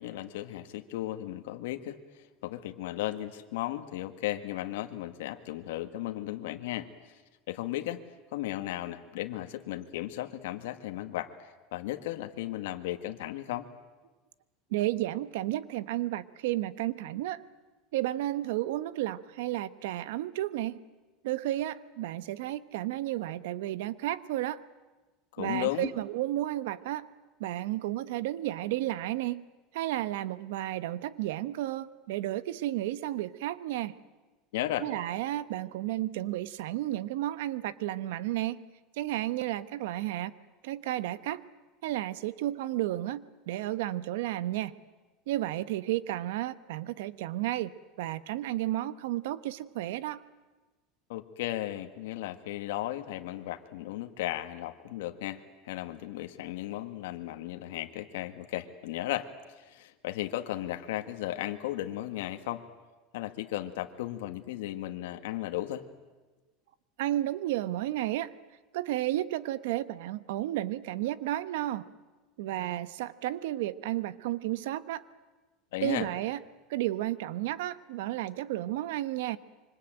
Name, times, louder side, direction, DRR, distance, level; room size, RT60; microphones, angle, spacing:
voice 1, 0.0-7.1 7.5-8.0 8.3-13.7 25.3-25.9 34.5-34.9 51.1-62.7 63.1-65.8 75.7-76.1, left 14 dB, 85° left, 7 dB, 1.7 m, -35 dB
voice 2, 14.7-17.4 17.9-20.8 21.2-24.6 25.4-27.1 27.4-29.4 29.7-33.9 34.8-38.6 39.0-40.3 40.6-41.4 41.8-44.7 45.3-47.7 48.0-50.2 67.0-68.4 68.7-71.8 72.4-75.0 75.8-76.4 76.7-79.4, right 14 dB, 80° right, 15 dB, 1.1 m, -32 dB
26.0 x 24.5 x 9.1 m, 1.2 s
supercardioid pair, 150°, 0 cm